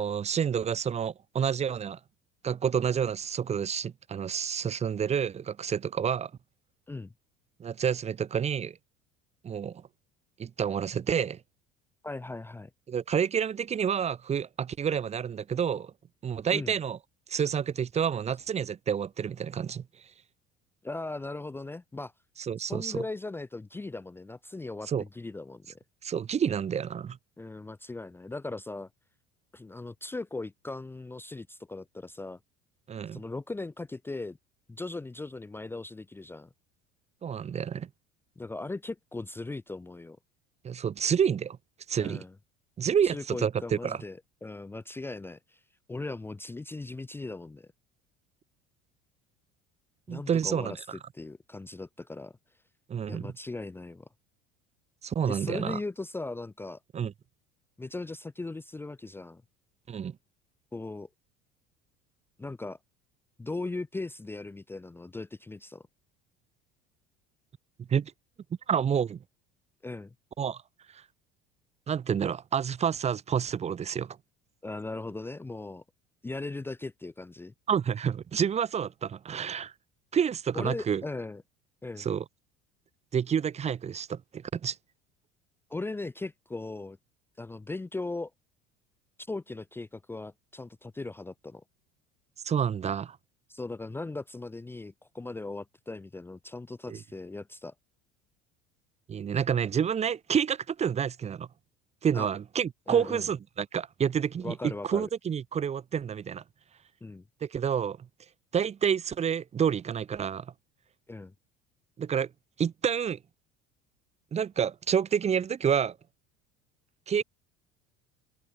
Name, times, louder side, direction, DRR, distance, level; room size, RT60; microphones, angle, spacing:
voice 1, 0.0-2.0 2.4-6.3 7.6-8.8 9.4-9.8 10.4-11.4 12.9-15.9 16.2-17.0 17.3-19.8 22.4-23.0 24.9-25.0 26.0-27.2 32.9-33.2 37.2-37.9 40.6-41.6 41.9-42.2 42.8-44.0 50.1-50.8 52.9-53.3 55.0-55.8 56.9-57.1 59.9-60.2 67.9-68.1 68.7-69.2 70.4-70.6 71.9-74.2 77.7-79.7 80.1-81.0 82.0-82.2 83.1-84.8 92.4-93.2 96.9-97.0 99.1-101.5 102.0-106.4 107.4-108.1 108.5-110.5 112.0-112.3 112.6-113.2 114.3-116.0 117.1-117.2, right 8 dB, 35° right, 1.1 m, -29 dB
voice 2, 12.0-12.7 16.5-16.8 20.8-22.1 22.7-25.8 27.4-28.9 29.5-32.4 33.1-34.4 34.7-36.5 38.4-40.2 42.0-42.3 43.0-45.6 45.9-47.7 50.1-50.8 51.1-52.3 53.1-54.1 55.3-56.8 57.8-59.4 60.7-61.1 62.4-62.8 63.4-65.8 69.8-70.1 74.6-75.8 76.2-77.5 80.5-81.4 81.8-82.1 85.7-87.0 87.4-88.3 89.3-91.6 93.5-97.7 102.1-102.3 102.9-103.3 104.4-105.1 107.0-107.2 111.1-111.3, left 2 dB, 10° left, 0.6 m, -38 dB
open air
hypercardioid pair, 80°, 20 cm